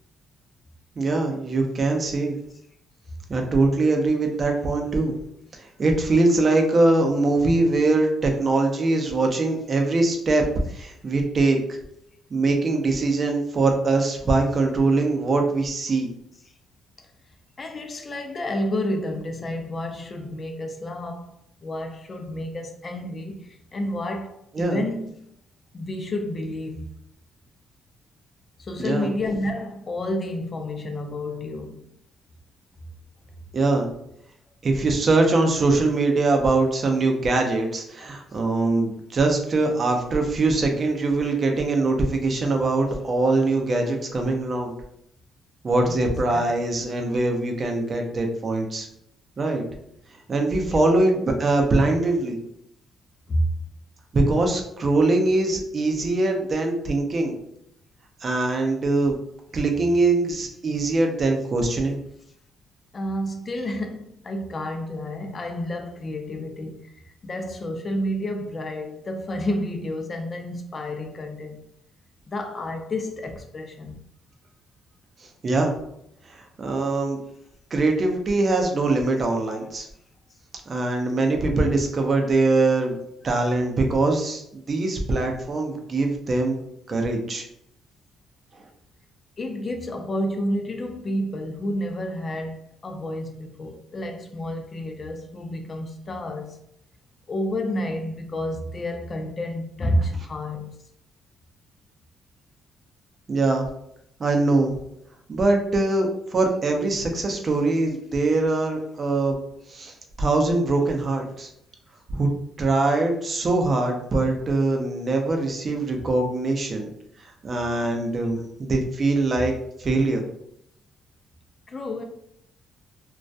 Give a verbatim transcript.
Yeah, you can say. I totally agree with that point too. It feels like a movie where technology is watching every step we take, making decision for us by controlling what we see. And it's like the algorithm decide what should make us laugh, what should make us angry, and what Yeah, even we should believe. Social yeah, media have all the information about you. yeah. If you search on social media about some new gadgets, um, just uh, after a few seconds you will getting a notification about all new gadgets coming around, what's their Exactly. price and where you can get that points, right? And we follow it b- uh, blindly because scrolling is easier than thinking, and uh, clicking is easier than questioning. Uh, still, I can't lie. I love creativity. That social media bright, the funny videos, and the inspiring content, the artist expression. Yeah, um, creativity has no limit online, and many people discover their talent because these platforms give them courage. It gives opportunity to people who never had a voice before, like small creators who become stars overnight because their content touch hearts. Yeah, I know. But uh, for every success story, there are a thousand broken hearts who tried so hard but uh, never received recognition, and um, they feel like failure. True,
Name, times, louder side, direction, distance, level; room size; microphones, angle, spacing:
voice 1, 1.0-2.4 3.3-5.2 5.6-10.4 10.7-11.8 12.3-16.1 24.5-24.8 28.8-29.1 33.5-33.9 34.6-44.7 45.6-48.9 49.4-49.6 50.3-52.4 54.1-57.3 58.2-59.2 59.5-62.0 75.4-75.8 76.3-77.2 77.7-79.9 80.7-83.0 83.2-86.6 86.9-87.5 103.3-103.7 104.2-104.8 105.3-109.4 109.7-111.5 112.1-112.3 112.6-116.9 117.4-119.5 119.8-120.2, right 2 dB, 40° right, 0.5 m, -22 dB
voice 2, 17.6-21.3 21.6-25.1 25.7-26.9 28.6-31.9 45.9-46.6 50.6-50.9 53.3-53.5 55.9-56.1 62.9-71.6 72.3-74.0 89.4-96.6 97.3-100.7 121.7-122.0, left 1 dB, 35° left, 0.4 m, -30 dB
2.2 x 2.1 x 2.6 m
cardioid pair, 90°, 0 cm